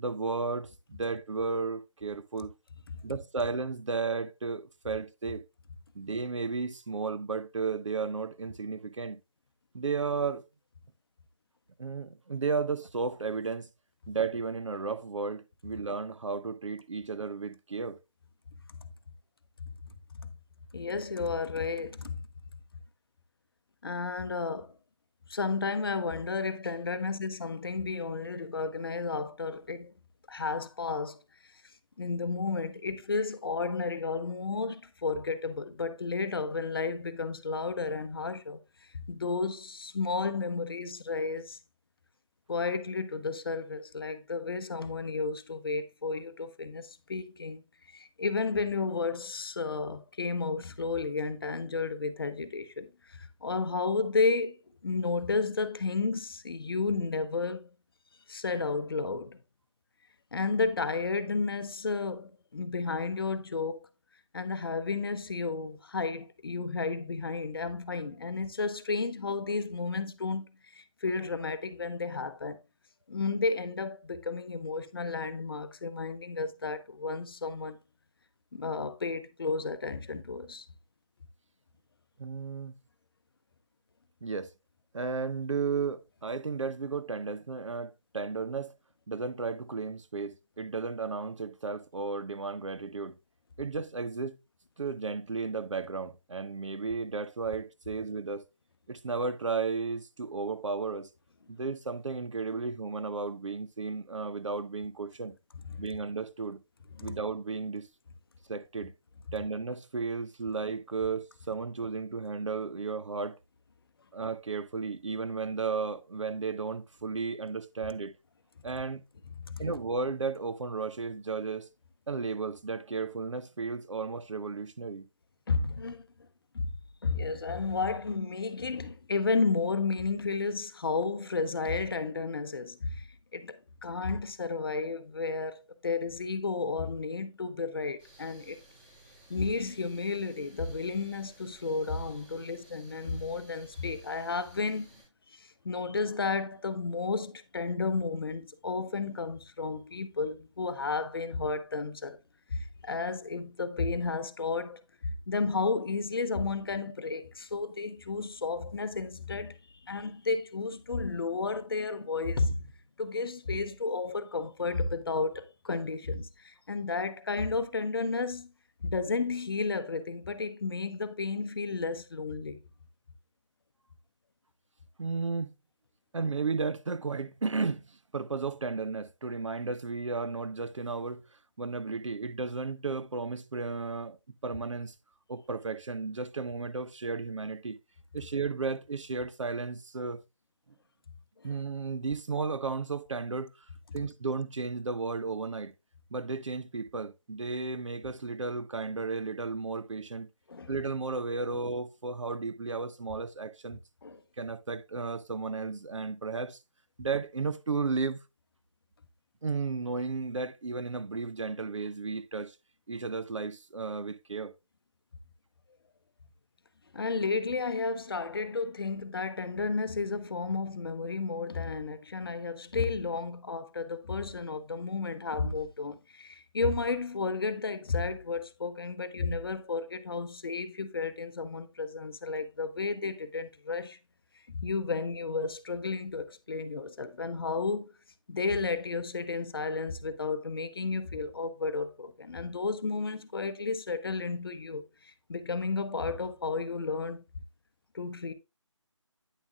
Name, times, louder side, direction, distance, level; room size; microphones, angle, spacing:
voice 1, 0.0-2.5 3.0-5.4 5.9-9.2 9.7-10.4 11.8-13.7 14.1-18.0 82.2-82.7 84.2-84.5 84.9-88.7 89.1-93.2 93.6-94.4 94.8-98.4 98.9-101.1 101.5-105.3 105.8-106.6 107.0-107.9 108.5-108.9 109.3-113.4 114.1-118.1 118.6-119.0 119.6-121.7 122.1-125.0 175.0-175.5 176.1-181.2 181.6-184.2 184.4-184.9 185.3-187.8 188.1-190.2 191.4-193.5 193.9-195.7 196.1-200.3 200.7-203.8 204.4-206.6 207.0-208.2 209.4-212.5 212.9-214.5, right 4 dB, 70° right, 0.7 m, -34 dB
voice 2, 20.7-22.2 23.8-24.8 25.3-29.9 30.3-31.2 32.0-38.6 39.1-41.6 42.5-47.6 47.9-54.6 54.8-57.7 58.3-59.4 60.3-63.9 64.3-70.5 70.7-72.6 73.1-77.8 78.5-80.6 107.0-107.2 119.5-119.6 125.5-126.0 126.5-126.7 127.0-133.1 133.3-138.6 139.3-144.9 145.3-152.2 152.5-159.5 159.8-162.6 163.0-168.5 168.8-172.6 200.5-200.7 201.5-201.6 204.0-204.2 216.9-234.0 234.5-237.9 238.3-247.2 247.9-248.3, left 4 dB, 45° left, 0.7 m, -32 dB
sound 1, 138.0-145.0, right 2 dB, 20° right, 2.5 m, -57 dB
9.3 x 7.0 x 2.4 m
figure-of-eight pair, 155°, 17 cm